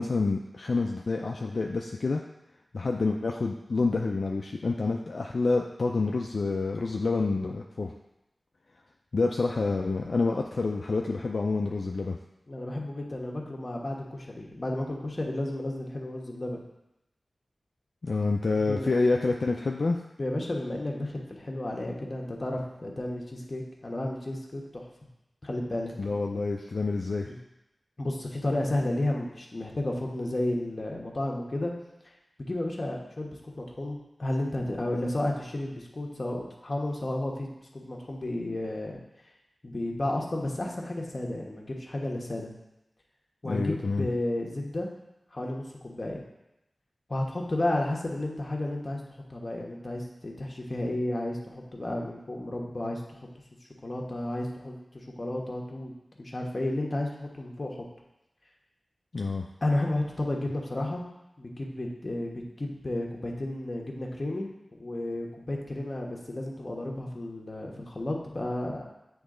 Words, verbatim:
مثلا خمس دقايق عشر دقايق بس كده لحد ما ياخد لون ذهبي من على الوش، يبقى انت عملت احلى طاجن رز رز بلبن فرن. ده بصراحه انا من اكتر الحلويات اللي بحبها عموما الرز بلبن. انا بحبه جدا، انا باكله مع بعد الكشري، بعد ما اكل الكشري لازم انزل حلو رز بلبن. اه انت في اي اكلات تانية بتحبها؟ يا باشا بما انك داخل في الحلو عليا كده، انت تعرف تعمل تشيز كيك؟ انا بعمل تشيز كيك تحفه، خلي بالك. لا والله، بتتعمل ازاي؟ بص، في طريقه سهله ليها، مش محتاجه فرن زي المطاعم وكده. بتجيب يا باشا شويه بسكوت مطحون. هل انت هت... او سواء هتشتري البسكوت سواء تطحنه، سواء هو في بسكوت مطحون بي... بيتباع اصلا، بس احسن حاجه الساده، يعني ما تجيبش حاجه الا ساده. ايوه وهتجيب تمام. آه، زبده حوالي نص كوبايه، وهتحط بقى على حسب اللي انت حاجه اللي انت عايز تحطها بقى، يعني انت عايز تحشي فيها ايه، عايز تحط بقى من فوق مربى، عايز تحط صوص شوكولاته، عايز تحط شوكولاته توت، مش عارفه ايه اللي انت عايز تحطه من فوق حطه. اه انا بحب احط طبق جبنه بصراحه. بتجيب بت- بتجيب كوبايتين جبنه كريمي وكوبايه كريمه، بس لازم تبقى ضاربها في ال- في الخلاط، تبقى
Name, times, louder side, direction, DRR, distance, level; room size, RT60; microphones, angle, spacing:
voice 1, 0.0-2.2 2.7-7.9 9.1-12.2 18.0-20.0 26.0-27.3 43.4-44.1 59.1-59.5, left 3 dB, 70° left, 1 dB, 0.4 m, -28 dB
voice 2, 12.5-16.6 18.5-18.9 20.2-24.8 25.4-25.9 27.3-27.4 28.0-31.7 32.4-39.0 39.6-42.5 43.4-44.9 45.3-46.2 47.1-49.0 49.3-53.3 53.8-55.9 56.2-57.8 59.6-61.0 61.4-68.8, left 1 dB, 45° left, -1 dB, 1.1 m, -32 dB
8.0 x 3.1 x 3.8 m, 0.90 s
wide cardioid pair, 60°, 0 cm